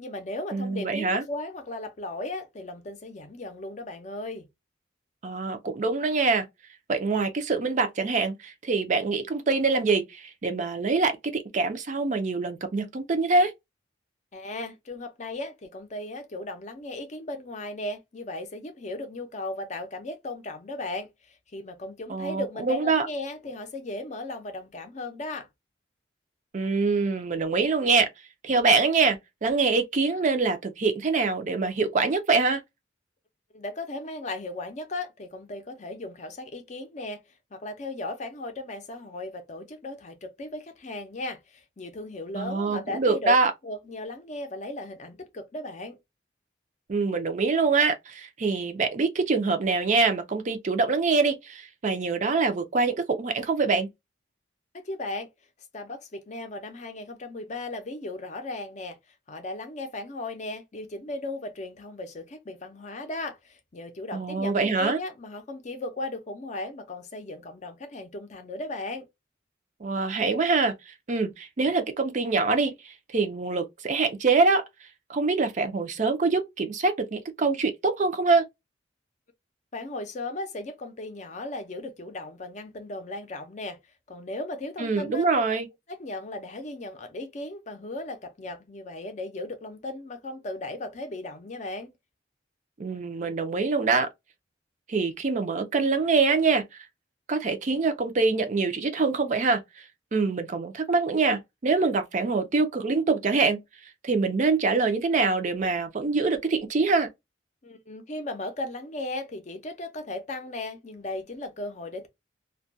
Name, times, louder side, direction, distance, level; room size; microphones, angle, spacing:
voice 1, 0.0-4.5 14.3-25.5 33.5-37.2 37.5-43.3 43.6-46.0 54.7-55.3 55.7-59.0 59.3-69.1 79.7-83.8 84.1-85.3 85.9-91.9 107.6-112.1, left 2 dB, 40° left, 0.5 m, -36 dB
voice 2, 0.5-1.2 5.2-6.5 6.9-13.5 22.1-23.1 26.5-28.1 28.4-32.6 42.3-43.5 46.9-53.9 64.1-65.0 69.8-74.6 75.1-78.4 84.8-85.7 92.8-94.1 94.9-96.6 97.3-99.9 100.1-103.6 104.0-107.1, right 4 dB, 40° right, 0.4 m, -24 dB
2.2 x 2.2 x 2.6 m
head